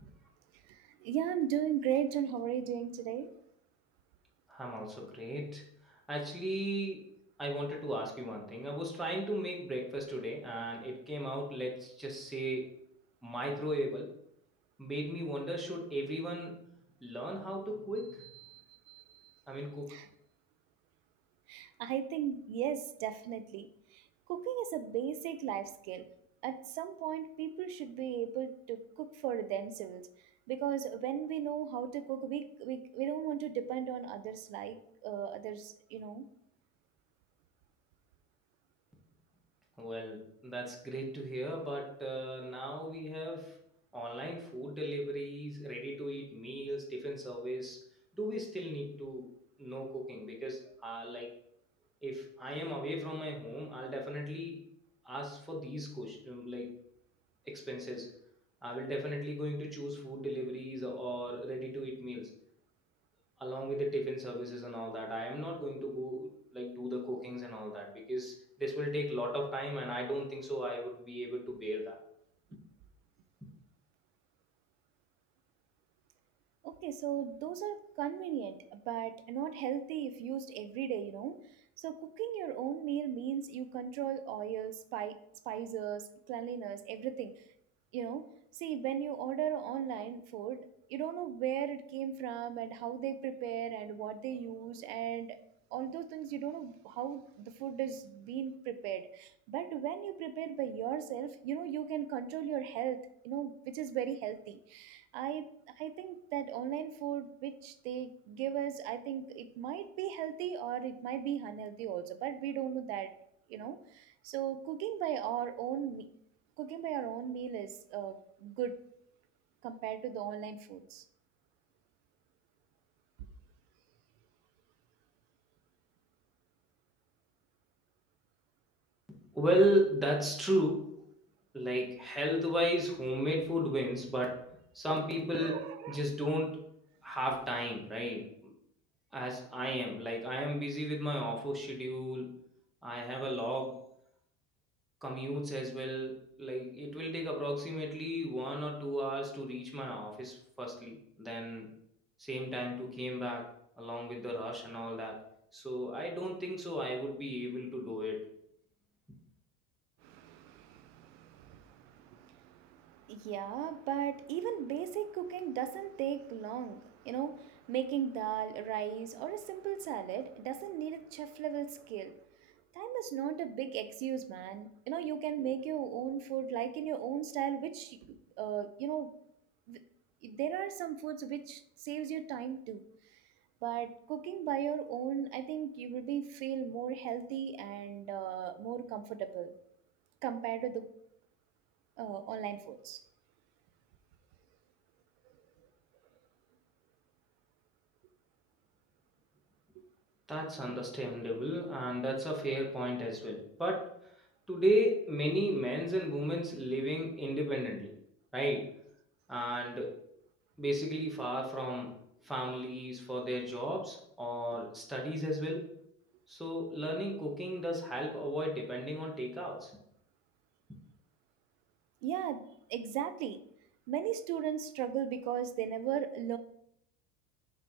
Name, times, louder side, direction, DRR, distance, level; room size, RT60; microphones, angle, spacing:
voice 1, 0.7-3.3 18.4-19.0 19.9-20.1 21.5-24.0 24.3-26.1 26.4-30.0 30.5-36.2 76.6-81.4 81.8-85.2 85.5-87.3 87.9-88.3 88.5-95.4 95.7-105.5 105.8-113.1 113.5-116.1 116.6-118.8 119.6-121.0 135.4-136.0 160.0-172.2 172.7-179.1 179.7-179.8 180.2-182.8 183.6-189.5 190.2-190.9 192.0-193.0 200.7-200.8 222.0-223.4 223.9-226.4, right 10 dB, 80° right, 12 dB, 0.7 m, -37 dB
voice 2, 4.5-7.1 7.4-12.7 13.2-14.1 14.8-16.6 17.0-18.2 19.5-20.0 39.8-43.5 43.9-47.8 48.1-49.3 49.6-51.3 52.0-54.6 55.0-56.7 57.4-58.1 58.6-62.3 63.4-72.0 129.3-131.0 131.5-134.4 134.7-136.6 137.0-138.5 139.1-142.4 142.8-143.8 145.0-151.7 152.2-153.5 153.8-155.2 155.5-158.3 200.3-204.1 204.5-207.9 208.3-208.8 209.3-209.9 210.6-211.9 212.2-215.7 216.3-219.7 220.7-220.8, equal, ahead, -3 dB, 1.2 m, -35 dB
6.1 x 4.8 x 4.2 m, 0.73 s
supercardioid pair, 130°, 30 cm